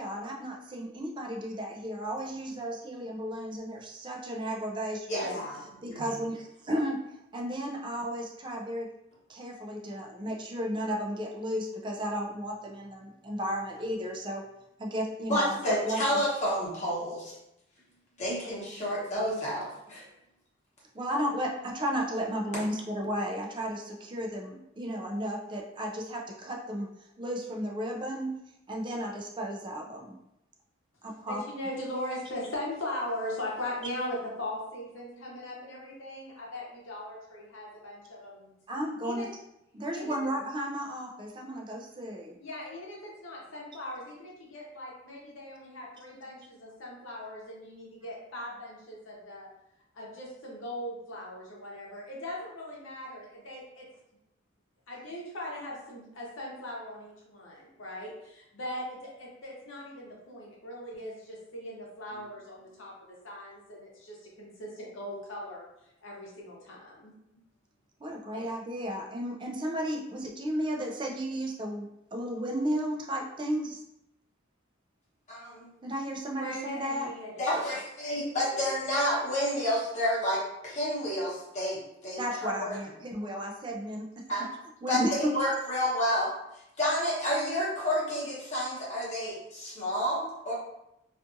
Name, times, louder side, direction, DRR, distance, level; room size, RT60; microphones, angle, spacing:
voice 1, 0.0-5.2 5.8-7.0 7.3-8.9 9.3-14.4 14.8-16.0 20.9-28.3 28.7-30.2 31.0-31.4 38.7-39.3 39.7-42.4 68.0-73.8 75.8-77.1 82.2-84.2 84.8-85.3, equal, 25° right, 0 dB, 0.3 m, -34 dB
voice 2, 5.1-5.6 31.3-38.5 39.0-39.3 39.9-40.2 42.4-49.5 49.9-53.9 54.9-67.1 68.3-68.4 76.4-77.7, left 1 dB, 70° left, -3 dB, 0.8 m, -39 dB
voice 3, 15.3-17.3 18.2-20.0 75.3-75.7 77.4-82.8 84.3-84.5 84.9-86.3 86.8-90.5, equal, 35° left, -7 dB, 1.0 m, -30 dB
2.5 x 2.4 x 2.5 m, 0.84 s
head